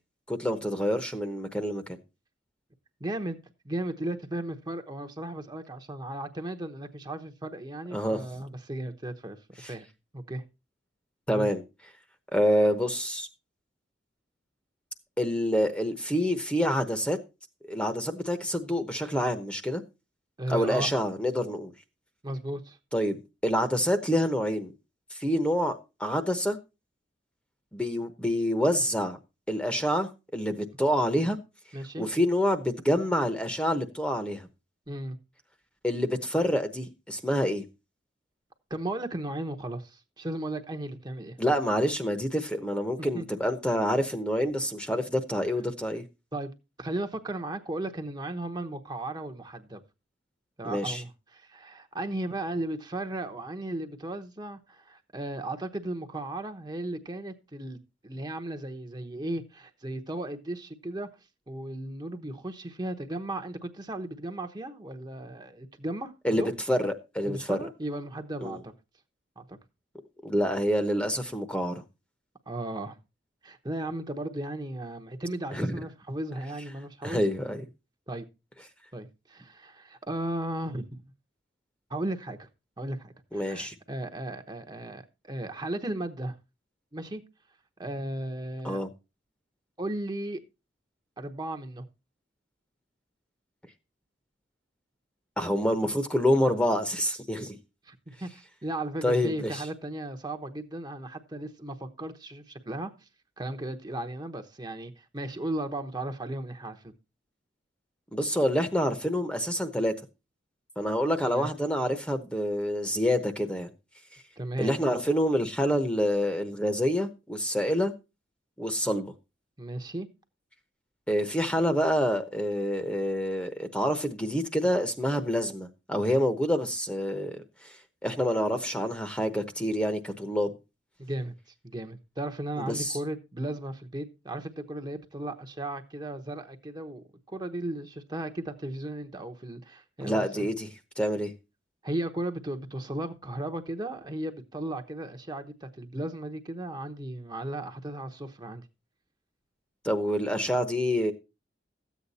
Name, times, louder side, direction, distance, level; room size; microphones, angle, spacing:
voice 1, 0.3-2.0 7.9-8.3 9.6-9.7 11.3-11.6 12.3-13.3 15.2-17.2 17.7-19.8 20.5-21.7 22.9-23.2 23.4-24.7 25.1-26.6 27.7-29.2 29.5-31.4 32.0-34.5 35.8-37.7 41.4-46.0 50.6-51.0 66.2-67.6 68.4-68.6 70.2-71.8 75.5-75.8 77.0-77.6 83.3-83.7 88.6-88.9 95.4-97.6 99.0-99.6 108.1-109.9 110.8-113.7 114.6-117.9 118.6-119.1 121.1-127.4 127.6-127.8 128.0-130.5 132.6-133.0 140.0-140.7 141.0-141.3 149.8-151.1, equal, 5° left, 1.0 m, -27 dB
voice 2, 3.0-9.9 10.1-10.4 11.3-11.5 20.4-20.9 22.2-22.8 31.7-32.1 34.9-35.2 38.7-41.4 43.0-43.2 46.3-46.5 46.8-49.8 50.6-57.8 58.0-61.1 61.5-66.5 67.2-68.7 69.4-69.6 72.5-73.0 73.4-77.2 78.1-78.3 78.9-81.0 81.9-82.5 82.8-86.3 86.9-87.2 87.8-88.8 89.8-90.4 91.2-91.9 97.9-98.0 98.2-98.3 98.6-103.1 103.4-106.9 111.2-111.5 114.4-114.8 119.6-120.1 131.0-131.3 131.6-140.5 141.8-148.6, right 1 dB, 25° right, 1.0 m, -35 dB
14.0 x 8.3 x 4.2 m
head